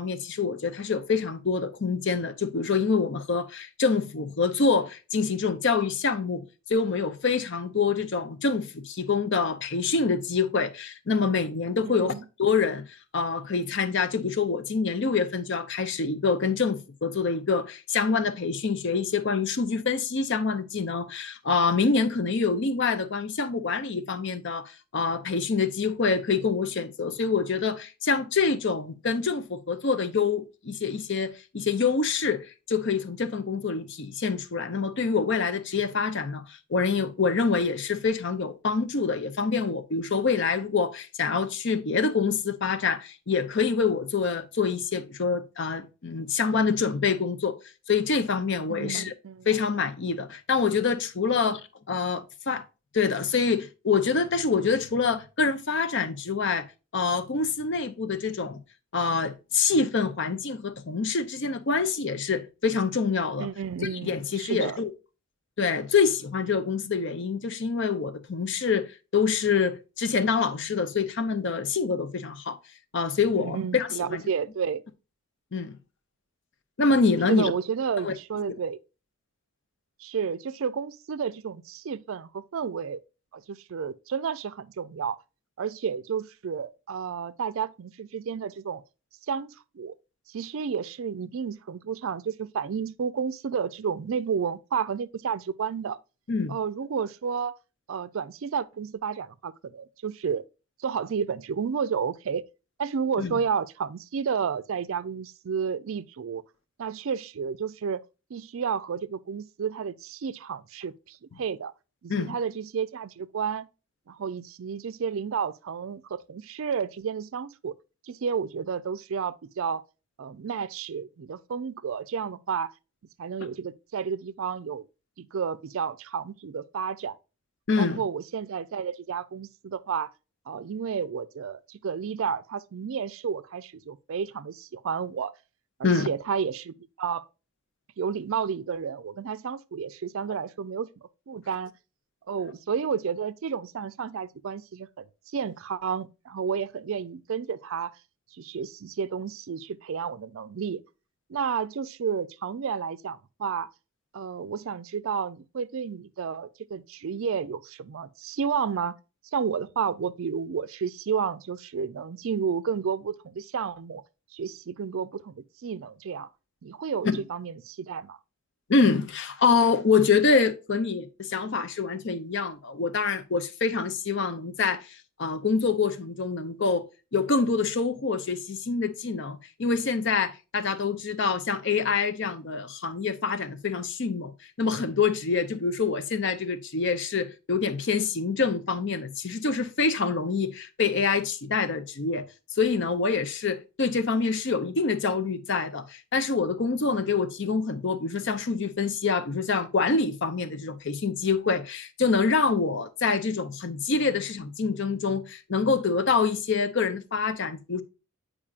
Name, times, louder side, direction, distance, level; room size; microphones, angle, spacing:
voice 1, 0.0-12.1 12.4-12.8 13.1-47.6 47.9-49.1 49.5-51.6 51.9-52.6 52.9-56.7 56.9-58.6 58.9-63.5 63.9-64.9 65.6-72.6 72.9-74.2 75.5-75.7 76.8-77.5 78.0-78.1 96.3-96.6 103.2-103.4 112.1-112.3 127.7-128.0 135.8-136.1 167.0-167.2 168.7-174.9 175.2-176.9 177.1-184.3 184.6-192.3 192.6-207.8, left 5 dB, 55° left, 0.6 m, -26 dB
voice 2, 11.8-12.2 48.7-49.5 51.5-51.6 63.4-64.8 73.3-74.8 77.3-78.8 80.0-83.0 83.3-85.2 85.6-88.8 89.3-89.9 90.3-96.0 96.5-97.6 97.9-100.4 100.8-102.4 102.8-106.4 106.8-108.0 108.3-111.7 112.0-113.7 114.1-117.7 118.1-119.8 120.2-122.7 123.2-124.8 125.2-127.2 127.8-130.1 130.5-135.3 135.8-137.3 138.0-140.9 141.3-141.7 142.3-147.9 148.4-150.8 151.3-153.7 154.1-158.9 159.3-164.0 164.3-166.3 166.6-168.2, right 6 dB, 65° right, 0.4 m, -31 dB
8.6 x 4.9 x 2.4 m
head